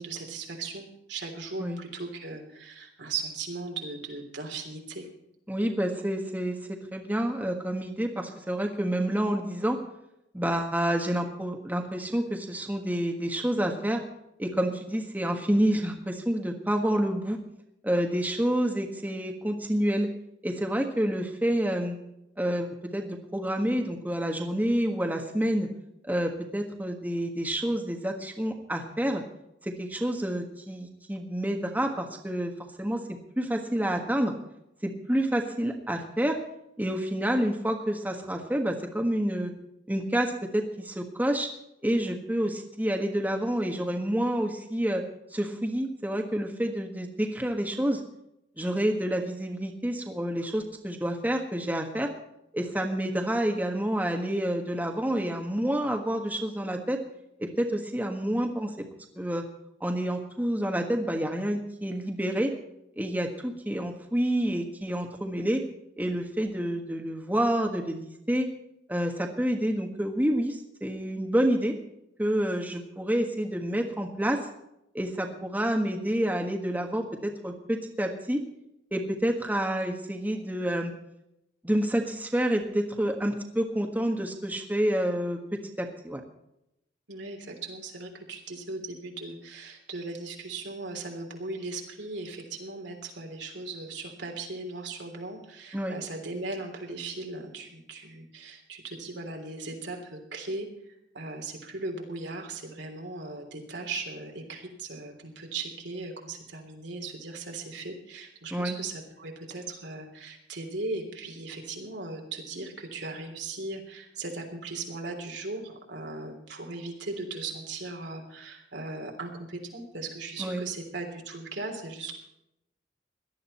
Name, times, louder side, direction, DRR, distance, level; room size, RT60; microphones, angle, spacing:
voice 1, 0.0-5.1 87.1-122.1, right 3 dB, 75° right, 2 dB, 3.4 m, -38 dB
voice 2, 5.5-6.6 6.9-9.8 10.3-14.0 14.4-17.4 17.8-20.1 20.4-22.0 22.4-25.7 26.0-29.2 29.6-32.5 32.8-34.3 34.8-36.4 36.8-39.5 39.9-41.5 41.8-45.0 45.3-48.0 48.6-52.1 52.5-57.0 57.4-58.7 59.1-59.5 59.8-62.5 63.0-65.6 66.0-68.5 68.9-71.7 72.2-74.5 74.9-78.4 78.9-80.9 81.6-86.2 95.7-96.0 108.5-108.8 120.4-120.6, right 1 dB, 10° right, 3 dB, 1.4 m, -28 dB
18.0 x 12.0 x 4.3 m, 0.82 s
head